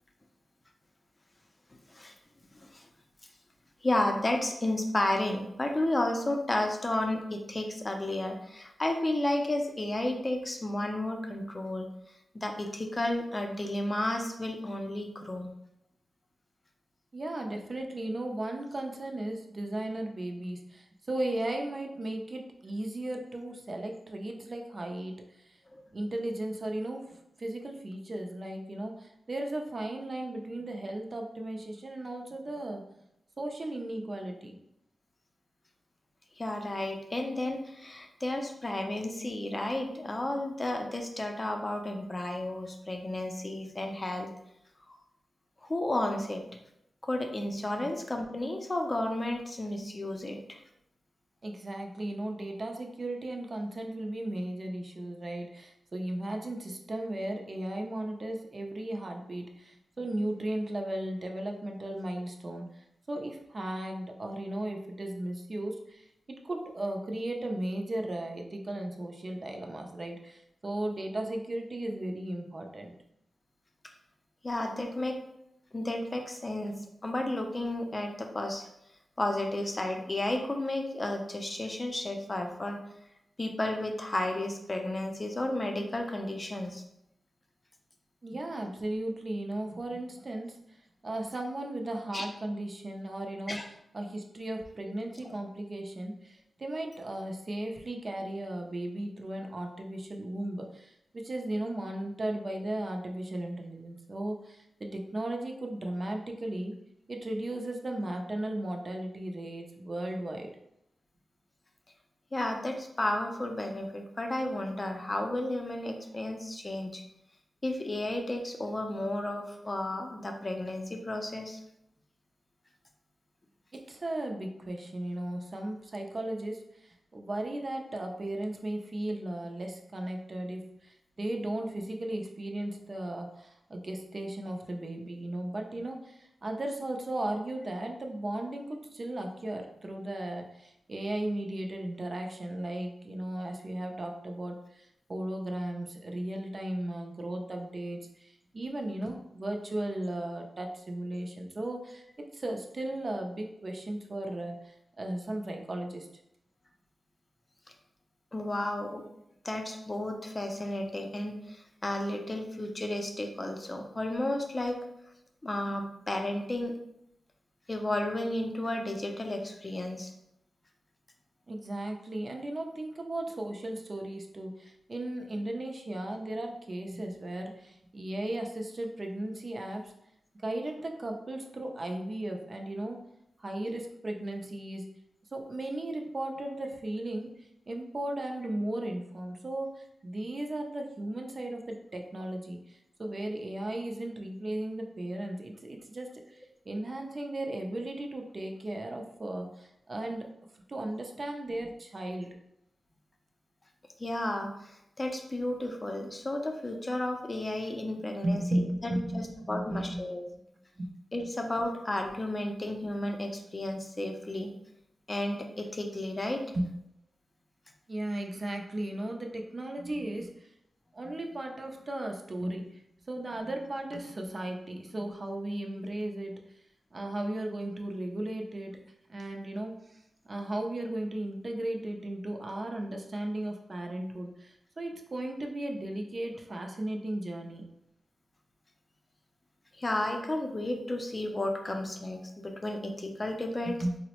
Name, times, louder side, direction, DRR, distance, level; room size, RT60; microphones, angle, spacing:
voice 1, 2.5-2.9 3.8-11.9 12.3-15.5 25.7-25.8 36.4-44.3 44.9-45.0 45.6-46.4 47.0-50.6 74.4-75.2 75.7-78.6 79.2-82.8 83.4-86.8 92.1-92.2 93.5-93.6 94.8-94.9 112.3-117.0 117.6-121.6 158.3-159.0 159.4-164.8 165.4-166.7 167.7-170.1 204.0-210.2 211.1-214.5 215.1-216.4 239.8-243.7, left 1 dB, 30° left, 3 dB, 0.5 m, -32 dB
voice 2, 17.1-25.2 25.4-25.6 25.9-32.8 33.4-34.6 51.4-72.9 88.2-90.6 91.0-93.6 93.9-106.7 107.1-110.5 123.7-152.0 152.3-156.1 171.5-179.9 180.4-183.0 183.4-184.9 185.3-187.3 187.7-196.2 196.7-200.3 200.7-202.4 208.2-210.0 210.3-210.4 210.8-210.9 216.5-216.7 217.9-220.5 220.9-222.8 223.1-226.4 226.9-228.8 229.1-229.8 230.2-237.7 243.7-244.0, right 1 dB, 45° right, 2 dB, 0.5 m, -36 dB
3.8 x 2.0 x 2.9 m, 0.79 s
cardioid pair, 75°, 0 cm